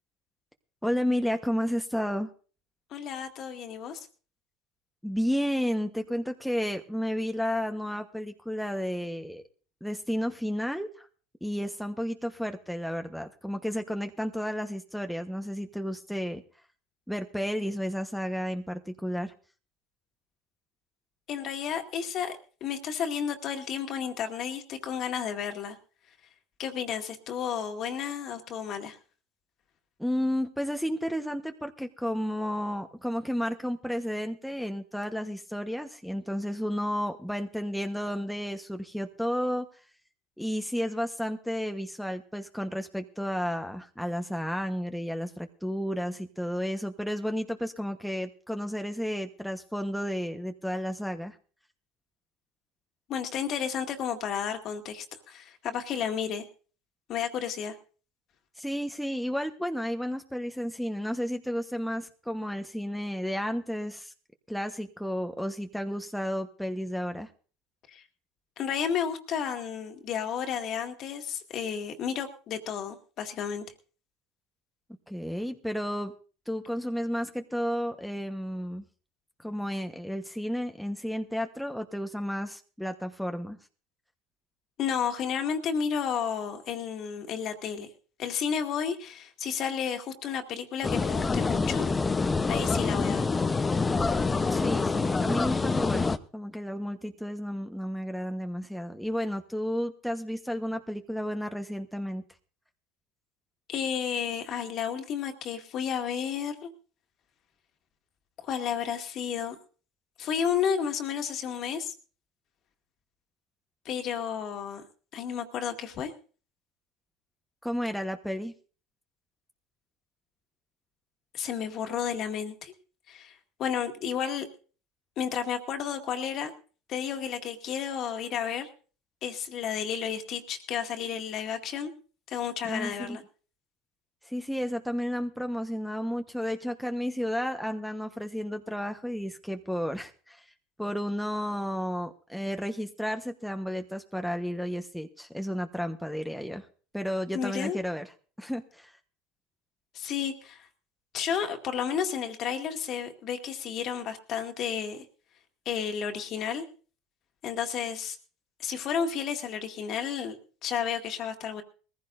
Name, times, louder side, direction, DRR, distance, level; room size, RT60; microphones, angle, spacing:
voice 1, 0.8-2.3 5.0-9.4 9.8-11.1 11.4-16.4 17.1-19.3 30.0-39.7 40.4-51.4 58.6-64.1 64.5-67.3 75.1-76.1 76.5-78.9 79.4-83.6 94.5-96.1 96.3-102.2 117.6-118.5 132.6-133.2 134.2-140.5 140.8-146.7 146.9-148.1 148.4-149.0, equal, ahead, 5 dB, 1.2 m, -32 dB
voice 2, 2.9-4.0 21.3-25.8 26.6-29.0 53.1-56.4 57.1-57.7 67.9-68.0 68.6-73.6 84.8-87.9 88.2-91.9 92.5-93.3 103.7-106.7 108.4-109.6 110.2-111.9 113.9-114.8 115.1-116.1 121.3-122.7 123.1-124.5 125.2-126.5 126.9-128.7 129.2-131.9 132.3-133.2 147.3-147.8 149.9-150.6 151.1-155.1 155.7-156.6 157.4-158.2 158.6-160.4 160.6-161.6, left 7 dB, 50° left, 5 dB, 2.1 m, -32 dB
sound 1, 90.8-96.2, left 4 dB, 20° left, 0.9 m, -26 dB
21.0 x 15.0 x 2.6 m, 0.39 s
hypercardioid pair, 90°, 0 cm